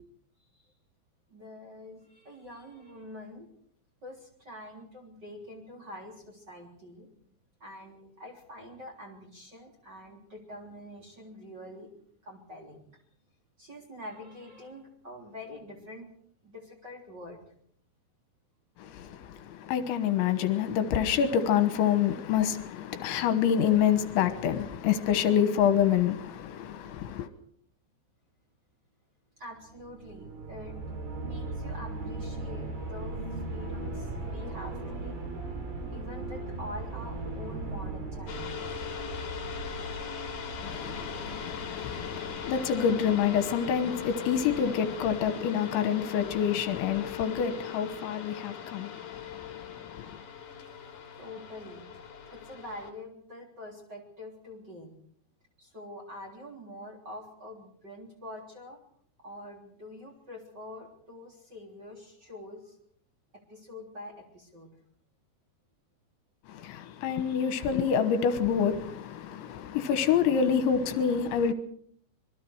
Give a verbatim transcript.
There's a young woman who's trying to break into high society, and I find her ambition and determination really compelling. She's navigating a very different, difficult world. I can imagine the pressure to conform must have been immense back then, especially for women. Absolutely, it makes you appreciate the freedoms we have today, even with all our own modern challenges. That's a good reminder. Sometimes it's easy to get caught up in our current situation and forget how far we have come. Totally. It's a valuable perspective to gain. So, are you more of a binge watcher or do you prefer to savor shows episode by episode? I'm usually a bit of both. If a show really hooks me, I will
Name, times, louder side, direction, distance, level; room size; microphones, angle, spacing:
voice 1, 1.3-3.5 4.0-7.1 7.6-11.9 12.2-12.8 13.6-16.1 16.4-17.4 29.4-30.9 31.2-35.2 35.9-38.9 51.2-51.8 52.3-55.0 55.6-58.8 59.2-62.8 63.3-64.7, left 1 dB, 25° right, 3.4 m, -45 dB
voice 2, 18.8-27.3 40.6-50.2 66.5-71.5, left 8 dB, 75° left, 3.5 m, -27 dB
sound 1, 29.7-44.6, right 2 dB, 50° right, 5.2 m, -38 dB
sound 2, 38.3-52.9, left 8 dB, 45° left, 4.0 m, -40 dB
26.5 x 21.5 x 4.8 m
omnidirectional pair, 5.5 m